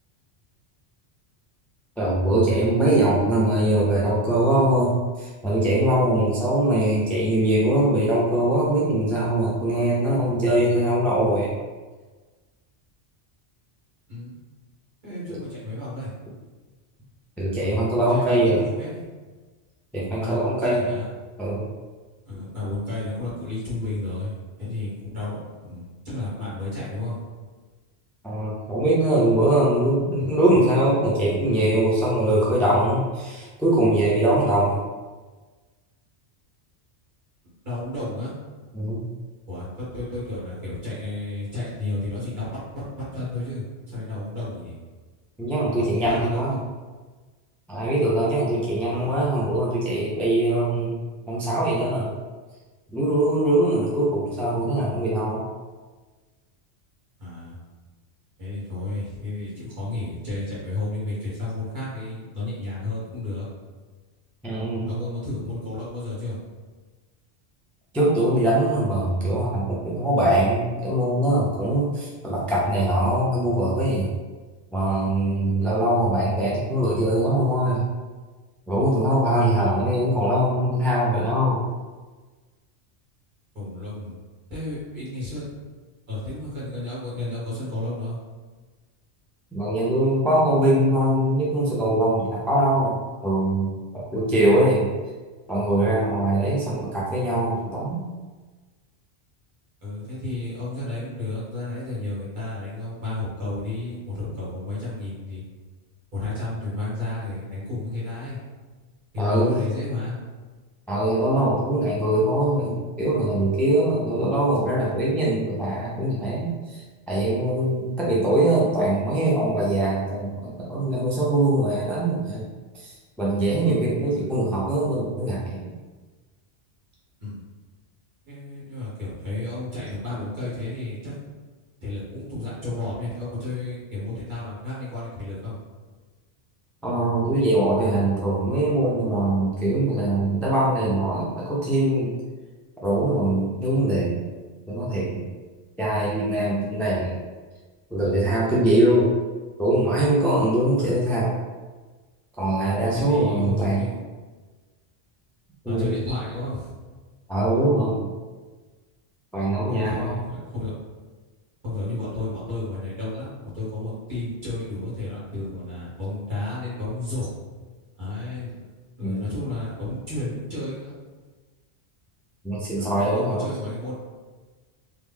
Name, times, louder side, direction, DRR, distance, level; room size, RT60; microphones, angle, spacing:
voice 1, 2.0-11.5 17.4-18.7 19.9-20.9 21.4-21.6 28.2-34.8 38.7-39.1 45.4-46.6 47.7-51.0 51.3-52.1 52.9-55.4 64.4-64.9 67.9-74.1 74.7-77.8 78.7-81.6 89.5-94.9 95.5-98.0 109.2-109.6 110.9-122.4 122.7-125.7 136.8-142.1 142.8-144.2 144.7-145.2 145.8-147.1 147.9-149.1 149.6-151.4 152.4-153.8 155.6-155.9 157.3-158.1 159.3-160.1 169.0-169.3 172.4-173.4, right 1 dB, ahead, -6 dB, 0.3 m, -22 dB
voice 2, 15.0-16.1 18.1-19.0 20.2-21.0 22.2-24.3 24.6-27.2 30.2-30.6 37.6-38.3 39.5-44.7 45.7-46.6 48.9-49.3 57.2-57.6 58.4-63.4 64.8-66.4 75.6-75.8 79.8-80.0 83.5-84.2 84.5-85.4 86.1-88.2 99.8-105.4 106.1-108.4 109.1-110.2 115.5-115.7 118.1-118.2 124.2-124.3 127.2-127.4 128.2-131.1 131.8-135.5 150.8-151.0 152.8-154.0 155.7-156.7 159.7-160.7 161.6-167.3 168.0-168.6 169.0-171.0 172.7-173.9, left 2 dB, 45° right, -9 dB, 1.6 m, -32 dB
3.2 x 2.5 x 3.5 m, 1.3 s
omnidirectional pair, 1.2 m